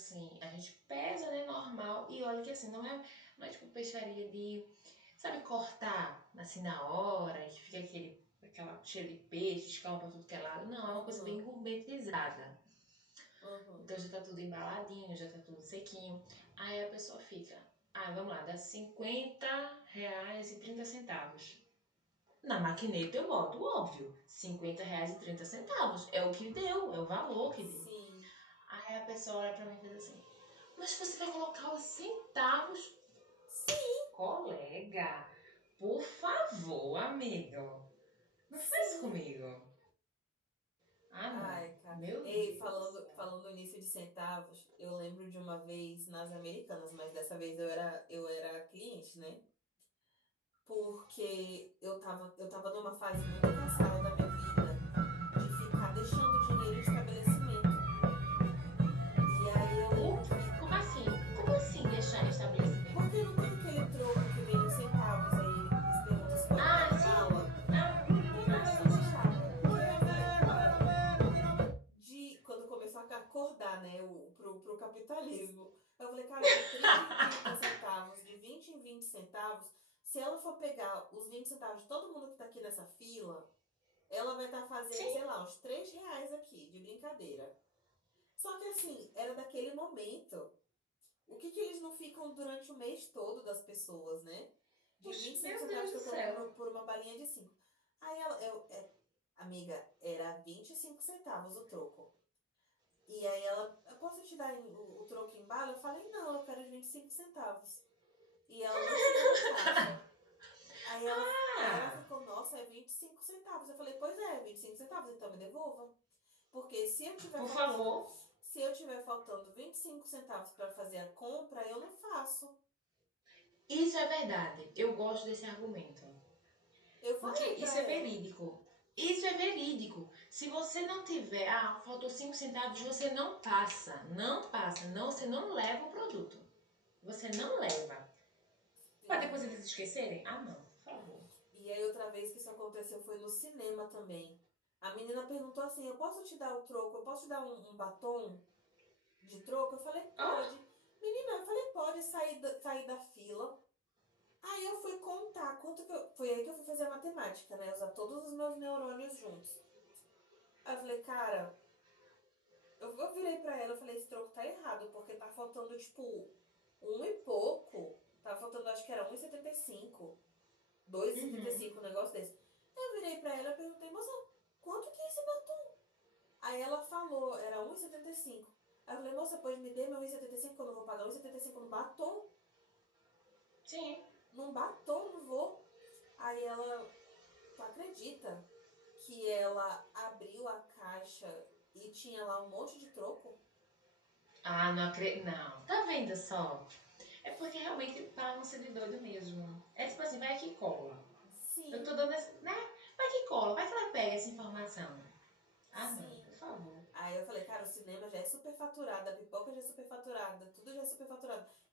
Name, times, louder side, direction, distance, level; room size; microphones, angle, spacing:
voice 1, 0.0-8.2 8.5-12.6 13.1-17.7 17.9-21.6 22.4-33.9 34.2-37.9 38.5-39.7 41.1-41.6 41.9-42.3 59.9-60.3 60.6-63.0 66.6-67.3 67.7-68.2 68.5-69.1 76.4-77.9 84.9-85.2 95.0-96.5 108.7-110.0 110.4-112.0 117.4-118.1 123.3-123.4 123.7-126.2 126.8-136.4 137.0-138.1 139.1-141.2 150.2-150.5 162.0-162.1 171.1-171.6 183.6-184.2 186.1-186.2 187.3-187.7 188.8-188.9 194.3-201.3 201.7-205.2 205.7-206.8, right 1 dB, 20° right, 1.6 m, -39 dB
voice 2, 10.9-11.5 13.4-13.9 27.9-28.3 33.5-34.0 38.8-39.1 41.3-49.4 50.7-54.8 55.4-57.9 59.3-60.5 62.9-67.5 68.3-70.8 71.9-75.7 76.0-76.5 77.3-77.4 77.6-79.7 80.1-83.4 84.1-87.5 88.4-90.5 91.3-94.5 95.0-97.5 98.0-98.8 99.4-102.1 103.1-107.8 108.5-109.9 110.8-111.3 111.5-115.9 116.5-117.9 118.5-122.5 127.0-128.1 139.0-139.2 140.9-141.0 141.5-144.3 144.8-148.4 149.2-150.6 151.0-153.5 154.4-159.6 160.6-161.5 162.8-166.3 166.8-167.9 168.2-170.1 170.9-172.3 172.8-174.2 174.6-175.7 176.4-178.4 178.9-182.2 184.3-185.6 186.2-186.9 187.6-188.4 189.0-191.4 191.7-193.3 197.3-197.4 201.2-201.8 206.0-206.3 206.9-211.7, left 1 dB, 15° left, 1.9 m, -43 dB
sound 1, 53.1-71.7, right 2 dB, 50° right, 0.8 m, -33 dB
5.6 x 3.1 x 2.8 m
head